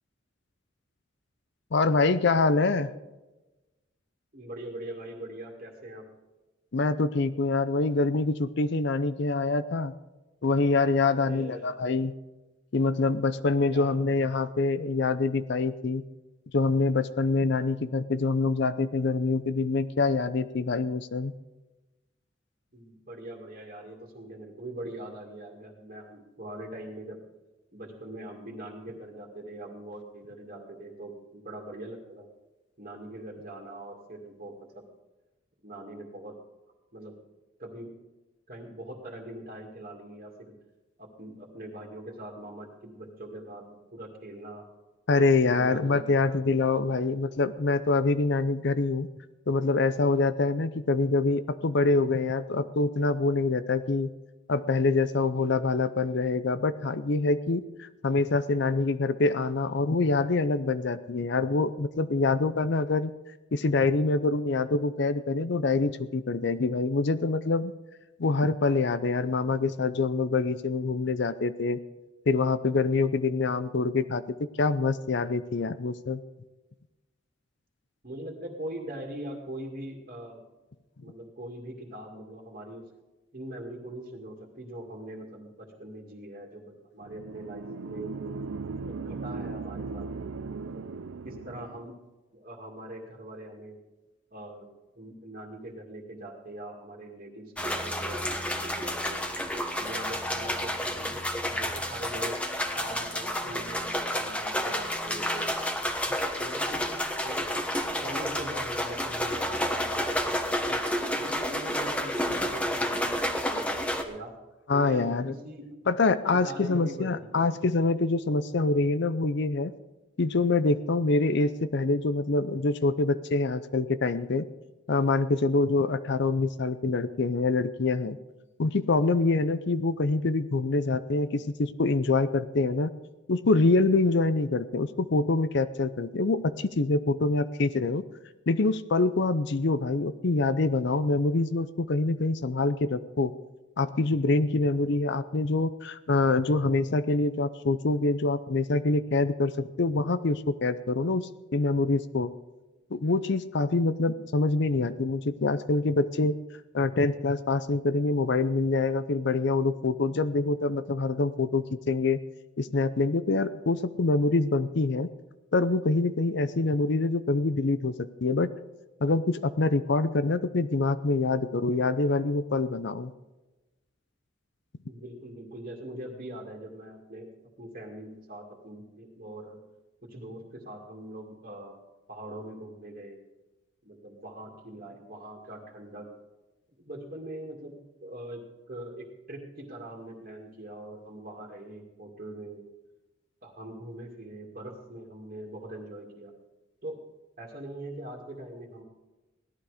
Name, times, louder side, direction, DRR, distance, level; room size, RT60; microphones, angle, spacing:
voice 1, 1.7-2.9 6.7-9.9 10.4-12.1 12.7-16.0 16.5-21.3 45.1-49.1 49.5-54.1 54.5-63.1 63.5-67.7 68.2-71.8 72.3-74.2 74.6-76.2 114.7-115.3 115.9-119.7 120.2-124.5 124.9-128.2 128.6-132.9 133.3-138.0 138.5-143.3 143.8-152.3 152.9-156.3 156.7-162.2 162.6-165.1 165.5-168.5 169.0-173.1, left 3 dB, 60° left, 13 dB, 0.6 m, -25 dB
voice 2, 4.3-6.1 11.1-11.8 13.7-14.0 22.7-27.2 27.7-32.3 32.8-34.8 35.6-36.4 36.9-37.1 37.6-37.9 38.5-40.5 41.0-44.7 45.4-46.4 78.0-80.4 81.0-82.8 83.3-88.3 88.8-90.1 90.6-90.9 91.2-91.9 92.3-93.8 94.3-94.7 95.0-99.2 99.8-101.1 101.5-105.6 106.1-106.9 107.2-107.6 108.0-110.1 110.7-114.3 114.7-115.7 116.3-117.4 174.8-177.3 177.6-179.6 180.0-181.8 182.1-183.2 183.8-186.1 186.7-192.6 193.4-196.3 196.8-197.0 197.4-198.8, right 1 dB, 45° right, -2 dB, 2.3 m, -42 dB
sound 1, 87.0-92.0, right 4 dB, 80° right, 0.5 m, -38 dB
sound 2, 97.6-114.0, equal, 5° left, 1.2 m, -30 dB
17.0 x 12.0 x 5.0 m, 1.1 s
head